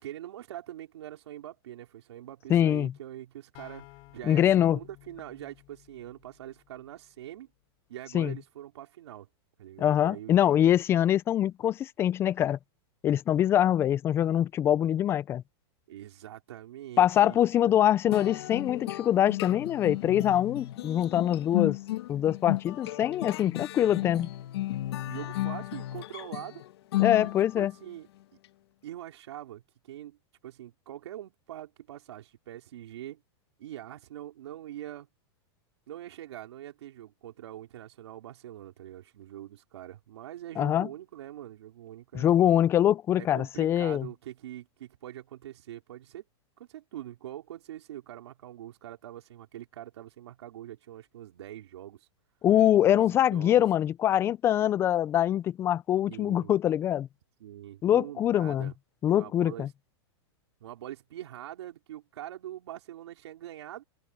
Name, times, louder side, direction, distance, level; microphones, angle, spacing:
voice 1, 0.0-3.8 4.1-7.5 7.9-9.3 9.6-10.7 15.9-17.4 17.6-17.7 25.1-26.6 27.1-28.4 28.8-33.2 33.6-35.1 35.9-42.4 43.2-46.2 46.6-52.1 52.8-53.7 56.1-56.5 57.4-58.7 59.1-59.7 60.6-63.8, right 12 dB, 80° right, 3.8 m, -44 dB
voice 2, 2.5-2.9 4.3-4.8 8.1-8.3 9.8-12.6 13.0-15.4 17.0-21.8 22.1-24.3 27.0-27.7 40.6-40.9 42.1-44.1 52.4-57.1 57.8-58.7 59.0-59.7, left 11 dB, 15° left, 0.4 m, -24 dB
sound 1, 3.5-7.2, left 23 dB, 40° left, 6.6 m, -55 dB
sound 2, 18.1-27.8, left 15 dB, 65° left, 1.6 m, -33 dB
supercardioid pair, 155°, 14 cm